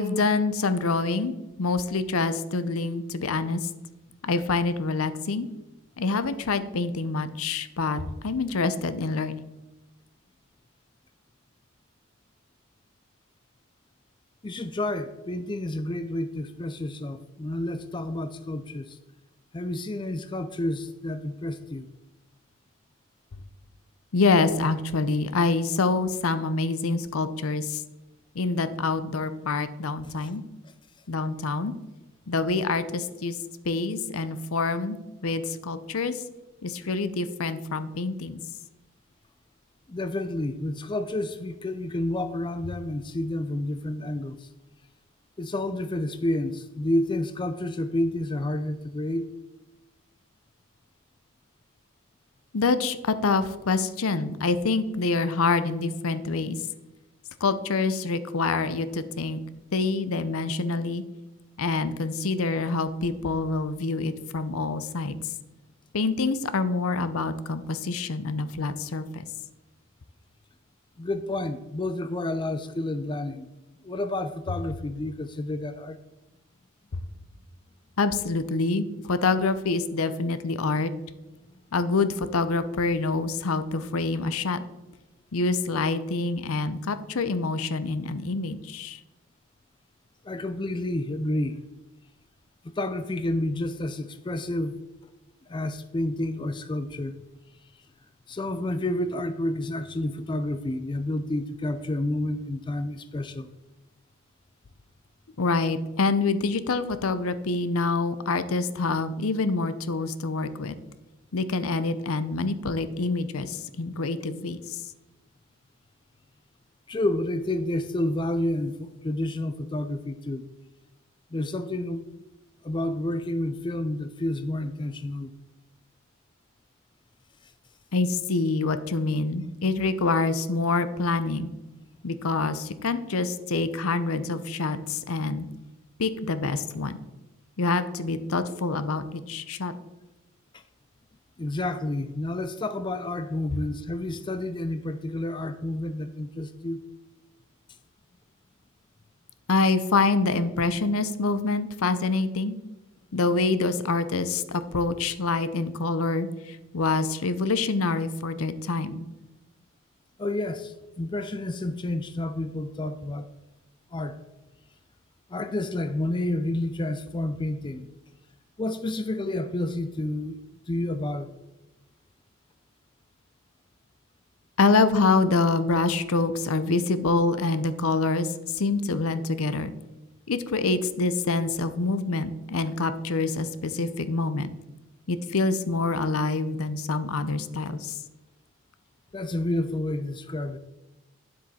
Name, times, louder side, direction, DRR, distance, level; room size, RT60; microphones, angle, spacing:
voice 1, 0.0-3.7 4.2-5.5 6.0-9.4 24.1-27.8 28.3-30.4 31.1-31.7 32.3-33.4 33.6-36.2 36.6-38.4 52.5-56.6 57.4-59.4 59.7-61.0 61.6-65.2 65.9-69.2 78.0-80.9 81.7-84.6 85.3-89.0 105.4-110.8 111.3-114.8 127.9-131.5 132.0-135.5 136.0-137.0 137.6-139.8 149.5-152.6 153.1-159.1 174.6-179.7 180.3-184.5 185.1-188.0, left 3 dB, 80° left, 12 dB, 0.7 m, -26 dB
voice 2, 14.4-19.0 19.5-21.9 30.2-30.3 39.9-44.5 45.4-49.3 71.0-73.5 73.8-76.0 90.2-91.6 92.7-94.8 95.5-97.2 98.3-103.5 116.9-120.5 121.3-122.0 122.6-125.3 140.5-140.6 141.4-146.8 160.2-163.3 163.9-164.2 165.3-167.9 168.6-171.3 189.1-190.6, left 1 dB, 20° left, 10 dB, 0.4 m, -30 dB
9.6 x 7.5 x 4.2 m, 1.1 s
head